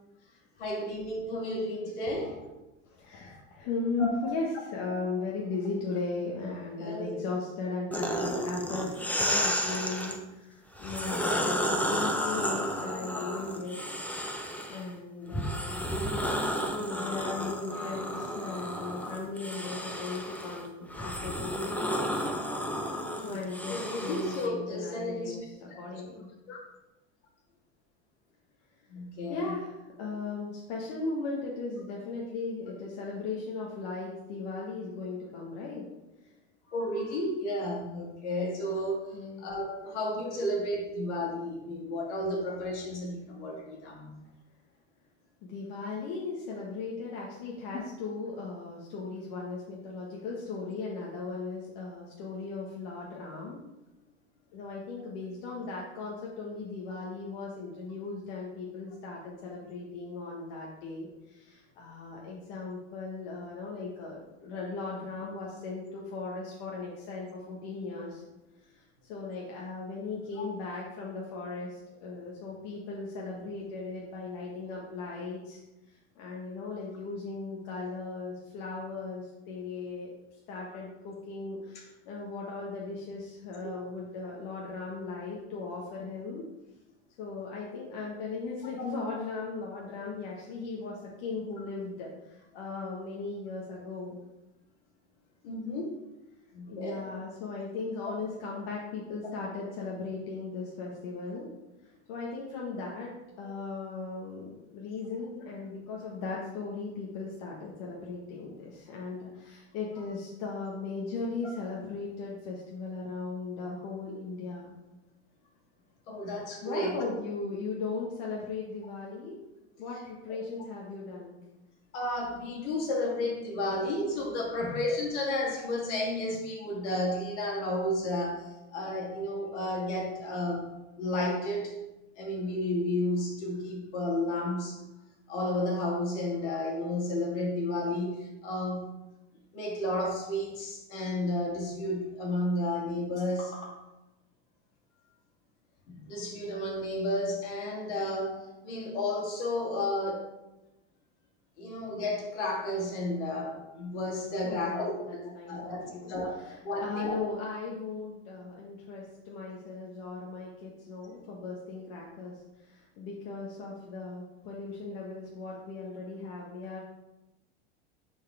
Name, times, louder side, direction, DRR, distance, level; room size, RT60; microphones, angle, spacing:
voice 1, 0.6-2.4 4.0-4.3 4.9-5.0 6.8-7.3 13.1-13.2 23.7-25.4 26.5-26.6 28.9-29.5 36.7-39.1 39.4-44.1 70.4-70.5 95.4-95.9 96.5-97.1 111.4-111.5 116.1-117.0 120.3-120.4 121.9-128.4 128.7-130.7 131.0-131.7 132.2-134.8 135.3-138.8 139.5-143.8 145.9-150.3 151.6-154.9 155.5-155.8 156.1-157.1, left 1 dB, 80° left, -1 dB, 2.5 m, -32 dB
voice 2, 2.1-2.4 2.8-13.8 14.3-15.8 16.7-22.3 23.1-26.3 29.3-35.9 36.2-36.3 39.1-39.5 45.4-53.6 54.5-68.2 68.7-75.6 75.9-86.4 87.2-94.2 96.7-101.5 101.8-114.7 116.6-119.4 119.8-121.4 154.4-166.8, left 4 dB, 65° left, -3 dB, 1.6 m, -37 dB
sound 1, 7.9-10.2 10.8-14.8 15.3-24.5, equal, 5° left, 0.9 m, -32 dB
10.5 x 4.8 x 3.6 m, 0.99 s
hypercardioid pair, 100°, 35 cm